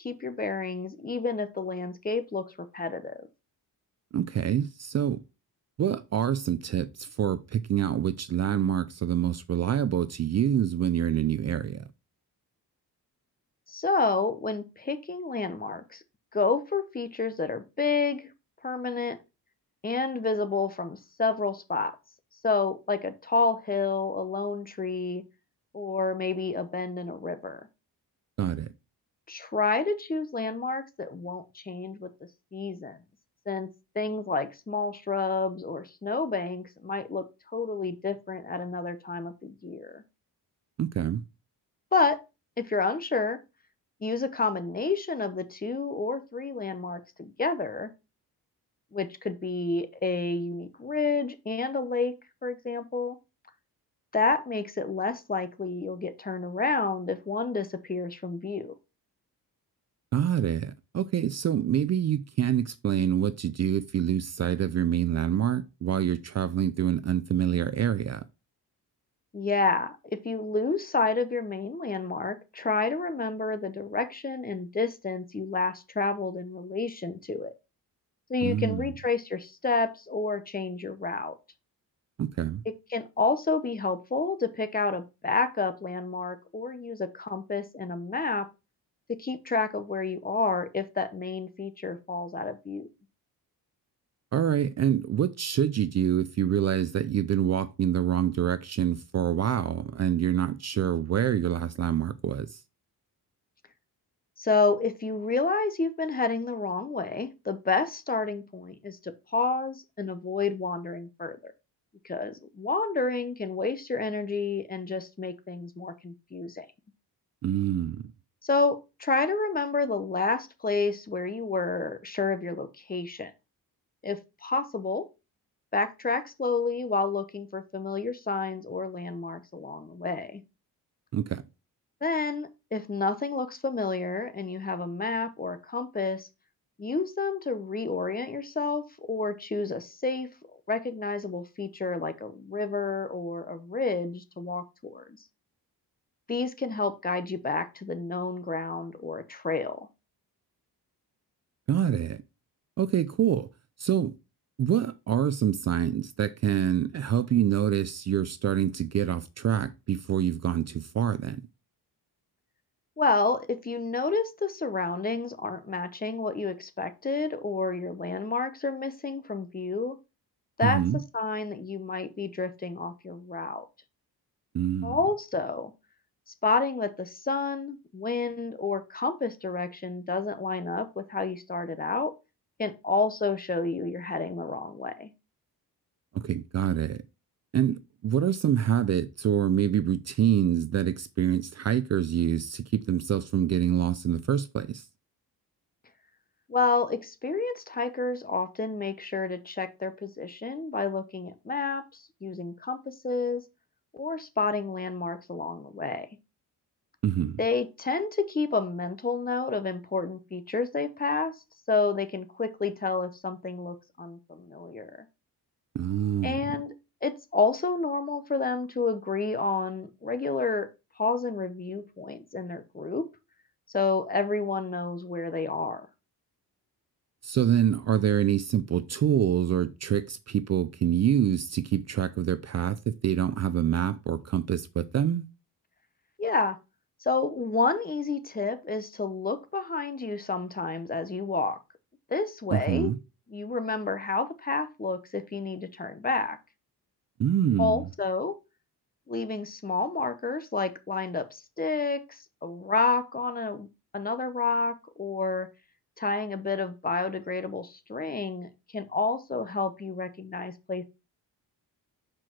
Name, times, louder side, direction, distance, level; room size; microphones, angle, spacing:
voice 1, 0.0-2.5 2.7-3.3 13.7-16.0 16.3-18.3 18.6-19.2 19.8-22.0 22.4-25.2 25.7-27.6 29.3-32.1 32.5-33.0 33.5-33.7 33.9-37.3 37.5-40.0 41.9-42.2 42.6-43.4 44.0-47.9 48.9-52.1 52.4-53.2 54.1-58.7 69.3-77.5 78.3-81.3 82.9-88.4 89.2-92.9 104.4-111.5 112.0-116.7 118.4-123.3 124.0-125.1 125.7-130.4 132.0-136.3 136.8-140.3 140.7-145.0 146.3-149.8 163.0-170.0 170.6-170.8 171.1-173.6 174.8-175.7 176.4-182.1 182.6-185.1 196.5-203.4 203.9-206.1 207.4-211.3 211.7-214.9 216.2-216.7 217.0-220.7 221.0-223.0 223.7-225.9 236.2-236.6 237.0-241.6 242.1-242.9 243.3-246.4 247.6-248.3 249.1-253.7 253.9-255.5 256.0-260.8, left 4 dB, 25° left, 0.7 m, -29 dB
voice 2, 4.1-5.2 5.8-11.8 28.4-28.7 40.8-41.2 60.1-68.2 78.4-78.9 82.2-82.6 94.3-102.6 117.4-118.0 131.1-131.4 151.7-152.2 152.8-153.5 153.8-154.1 154.6-161.4 170.6-171.0 174.5-175.0 186.1-187.0 187.5-194.8 207.0-207.4 215.7-216.6 227.2-235.2 242.5-243.0 247.2-247.9, right 10 dB, 45° right, 0.4 m, -26 dB
6.0 x 4.7 x 4.4 m
wide cardioid pair, 130°, 40 cm